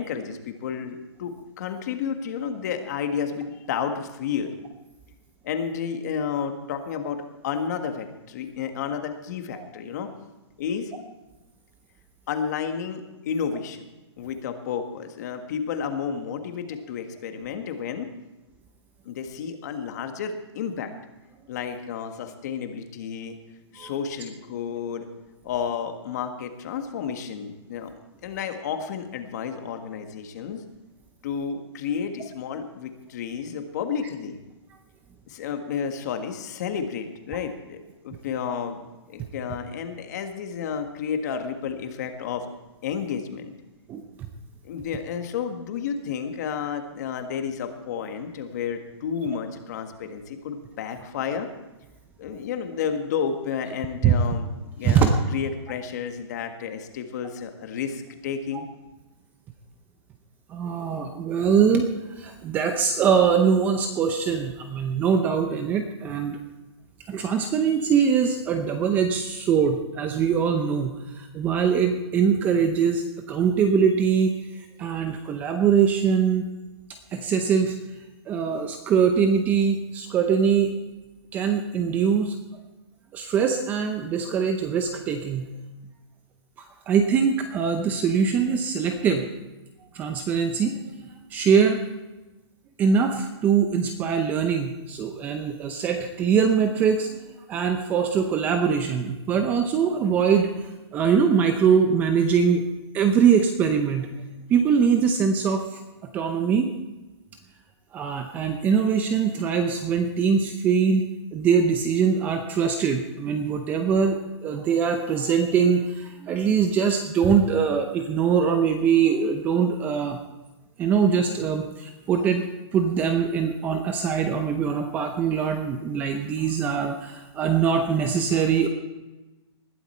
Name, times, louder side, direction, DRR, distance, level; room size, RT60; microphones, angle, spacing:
voice 1, 0.0-4.5 5.4-10.1 10.6-10.9 12.3-13.9 14.2-18.1 19.0-20.9 21.5-23.4 23.7-25.1 25.4-27.9 28.2-30.6 31.2-34.4 35.3-38.8 39.1-42.5 42.8-43.5 44.6-51.5 52.2-54.5 54.8-58.6, left 7 dB, 35° left, 6 dB, 1.6 m, -31 dB
voice 2, 60.5-61.9 62.2-66.4 67.1-74.4 74.8-76.5 77.1-77.8 78.3-80.7 81.3-82.3 83.1-85.5 86.9-89.3 89.9-91.0 91.3-91.8 92.8-97.2 97.5-100.5 100.9-102.6 102.9-104.1 104.5-105.7 106.1-106.7 107.9-120.2 120.8-122.5 122.7-128.7, right 6 dB, 10° right, 6 dB, 0.6 m, -22 dB
20.0 x 12.5 x 4.4 m, 1.1 s
hypercardioid pair, 165°, 15 cm